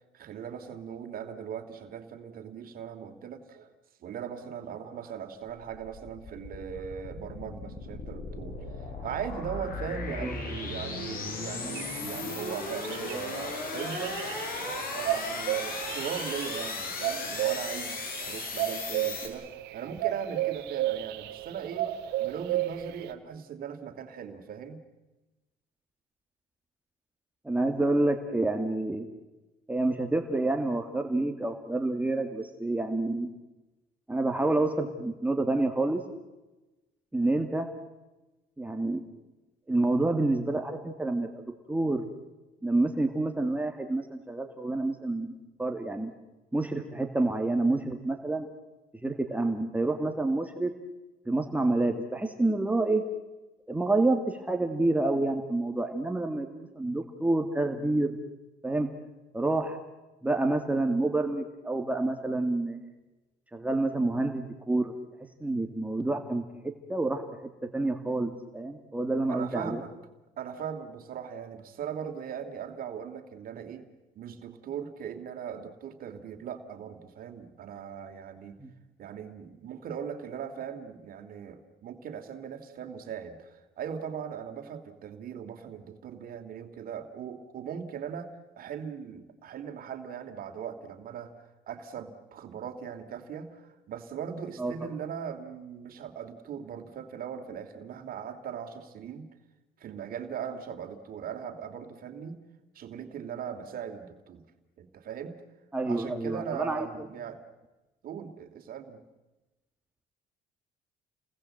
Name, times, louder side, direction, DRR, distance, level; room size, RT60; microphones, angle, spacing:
voice 1, 0.1-3.7 4.0-8.6 9.0-14.2 14.6-19.5 19.7-24.8 69.3-69.9 70.4-73.9 74.1-78.6 79.0-99.3 99.8-102.4 102.7-104.5 104.8-105.4 105.8-107.4 108.0-109.0, right 8 dB, 60° right, 6 dB, 2.8 m, -39 dB
sound 1, 5.5-19.3, left 3 dB, 60° left, 5.7 m, -36 dB
sound 2, 11.7-23.1, right 14 dB, 85° right, 1.8 m, -34 dB
voice 2, 27.4-29.1 29.7-33.3 34.1-36.0 37.1-37.7 38.6-39.0 39.7-42.1 42.6-46.1 46.5-48.5 48.9-50.7 51.3-53.0 53.7-58.2 58.6-58.9 59.3-59.8 60.2-62.9 63.5-64.9 65.4-66.5 66.9-67.2 67.6-69.8 78.6-78.7 94.6-94.7 105.7-106.9, right 2 dB, 10° right, 4 dB, 2.0 m, -28 dB
30.0 x 20.5 x 7.8 m, 1.1 s
cardioid pair, 110°, 17 cm